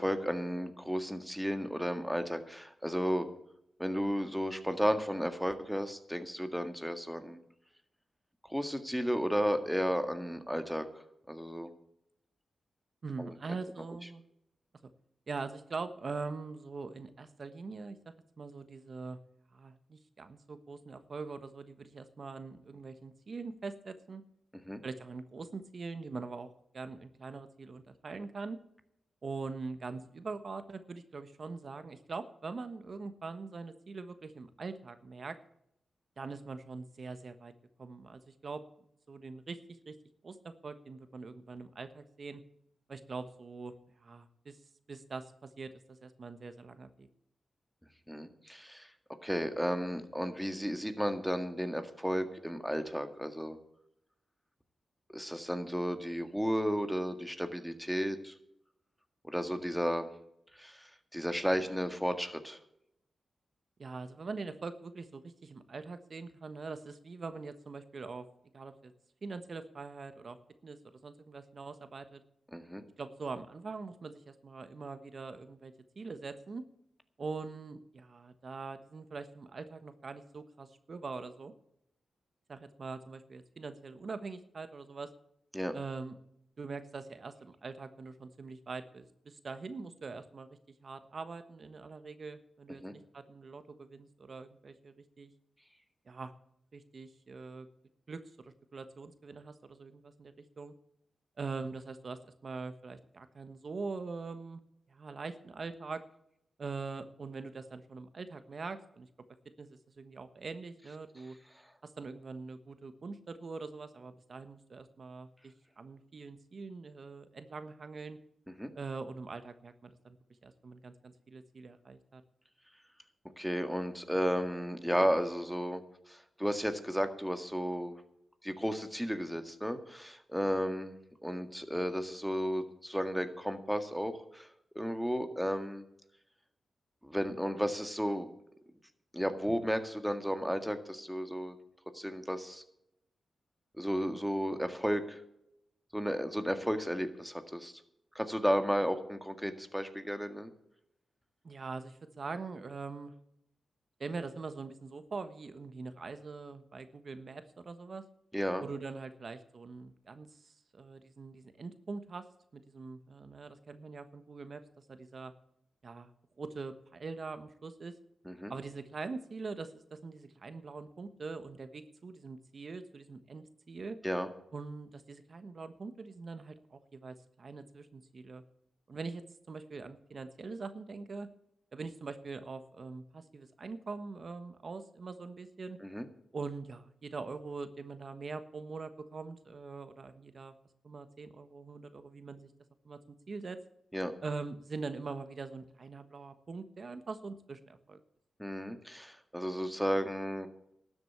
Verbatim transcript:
Erfolg an großen Zielen oder im Alltag? Also, wenn du so spontan von Erfolg hörst, denkst du dann zuerst so an große Ziele oder eher an Alltag? Also so Hm, ganz ehrlich. also also, ja, also ich glaube, ähm, so in erster Linie, ich sage jetzt mal so diese, ja, nicht ganz so großen Erfolge oder so, die würde ich erst mal an irgendwelchen Zielen festsetzen, Mhm, vielleicht auch an großen Zielen, die man aber auch gern in kleinere Ziele unterteilen kann. Und ganz übergeordnet würde ich, glaube ich, schon sagen, ich glaube, wenn man irgendwann seine Ziele wirklich im Alltag merkt, dann ist man schon sehr, sehr weit gekommen. Also, ich glaube, so den richtig, richtig großen Erfolg, den wird man irgendwann im Alltag sehen. Aber ich glaube so, ja, bis bis das passiert, ist das erst mal 'n sehr, sehr langer Weg. mhm. Okay, ähm, und wie sie sieht man dann den Erfolg im Alltag? Also, ist das dann so die Ruhe oder die Stabilität oder so dieser dieser schleichende Fortschritt? Ja, also wenn man den Erfolg wirklich so richtig im Alltag sehen kann, ne, das ist wie wenn man jetzt zum Beispiel auf, egal ob es jetzt finanzielle Freiheit oder auf Fitness oder sonst irgendwas hinausarbeitet. Mhm, Ich glaube, so am Anfang muss man sich erstmal immer wieder irgendwelche Ziele setzen. Und ja, da die sind vielleicht im Alltag noch gar nicht so krass spürbar oder so. Ich sage jetzt mal zum Beispiel jetzt finanzielle Unabhängigkeit oder sowas. ja, Ähm, Du merkst das ja erst im Alltag, wenn du schon ziemlich weit bist. Bis dahin musst du ja erst mal richtig hart arbeiten in aller Regel, wenn du jetzt mhm, nicht gerade im Lotto gewinnst oder irgendwelche richtig, ja, richtig, äh, Glücks oder Spekulationsgewinne hast oder so irgendwas in der Richtung. Ähm, das heißt, du hast erst mal vielleicht gar keinen so, ähm, ja, leichten Alltag. Äh, und wenn du das dann schon im Alltag merkst, und ich glaube, bei Fitness ist das irgendwie auch ähnlich, ne? Du hast dann irgendwann eine gute Grundstatur oder sowas, aber bis dahin musst du erst mal dich an vielen Zielen, äh, entlang hangeln. mhm. Äh, und im Alltag merkt man das dann wirklich erst, wenn man ganz, ganz viele Ziele erreicht hat. Okay, und, ähm, ja, also so du hast jetzt gesagt, du hast so dir große Ziele gesetzt, ne? Ähm, und, äh, das ist so sozusagen dein Kompass auch irgendwo. Ähm, wenn und was ist so ja, wo merkst du dann so am Alltag, dass du so trotzdem was so so Erfolg so 'ne so 'n Erfolgserlebnis hattest? Kannst du da mal auch 'n konkretes Beispiel gerne nennen? Ja, also ich würde sagen, ähm stelle mir das immer so ein bisschen so vor wie irgendwie eine Reise bei Google Maps oder sowas, wo Ja, du dann halt vielleicht so 'n ganz äh, diesen diesen Endpunkt hast mit diesem, äh, ne, das kennt man ja von Google Maps, dass da dieser, ja, rote Pfeil da am Schluss ist. mhm, Aber diese kleinen Ziele, das ist das sind diese kleinen blauen Punkte und der Weg zu diesem Ziel, zu diesem Endziel. ja, Und dass diese kleinen blauen Punkte, die sind dann halt auch jeweils kleine Zwischenziele. Und wenn ich jetzt zum Beispiel an finanzielle Sachen denke, da bin ich zum Beispiel auf, ähm, passives Einkommen, ähm, aus, immer so ein bisschen. mhm, Und ja, jeder Euro, den man da mehr pro Monat bekommt, äh, oder jeder, was auch immer, zehn Euro, hundert Euro, wie man sich das auch immer zum Ziel setzt, ja, ähm, sind dann immer mal wieder so ein kleiner blauer Punkt, der einfach so ein Zwischenerfolg ist. mhm. Also sozusagen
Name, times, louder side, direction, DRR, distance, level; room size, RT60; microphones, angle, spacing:
voice 1, 0.0-3.3 3.8-7.4 8.5-11.7 13.2-13.3 24.7-24.8 48.1-48.9 49.2-53.6 55.1-58.3 59.2-60.1 60.6-62.6 72.5-72.8 85.5-85.7 92.8-92.9 118.6-118.7 123.4-125.8 126.1-127.9 128.4-130.9 131.2-134.5 134.8-135.8 137.0-138.3 139.1-141.6 141.9-142.6 143.8-145.2 145.9-147.7 148.2-150.5 158.3-158.6 168.3-168.5 174.0-174.3 185.8-186.0 193.9-194.1 198.4-200.5, equal, ahead, 8 dB, 1.8 m, -33 dB
voice 2, 13.0-14.2 15.3-19.2 19.5-24.2 24.8-28.6 29.2-35.4 36.2-37.5 37.8-38.6 39.1-39.6 39.9-40.0 40.2-42.4 42.9-43.7 44.0-44.6 44.9-47.1 63.8-68.3 68.5-68.9 69.2-70.4 70.6-70.8 71.0-72.2 73.0-76.6 77.2-81.5 82.5-85.1 85.7-86.2 86.6-90.5 90.8-95.3 96.0-96.3 96.7-97.7 98.1-100.7 101.4-104.6 104.9-106.0 106.6-109.1 109.6-111.4 111.8-118.2 118.7-120.2 120.4-122.2 151.4-153.1 154.0-158.0 158.6-162.2 162.5-164.6 164.9-165.3 165.8-166.1 166.4-168.0 168.5-174.0 174.5-178.4 178.9-181.3 181.7-185.8 186.3-190.5 190.8-192.5 192.8-193.0 193.3-193.6 194.2-198.0, right 4 dB, 55° right, 10 dB, 1.3 m, -43 dB
12.5 x 7.9 x 8.4 m, 0.77 s
cardioid pair, 60°, 0 cm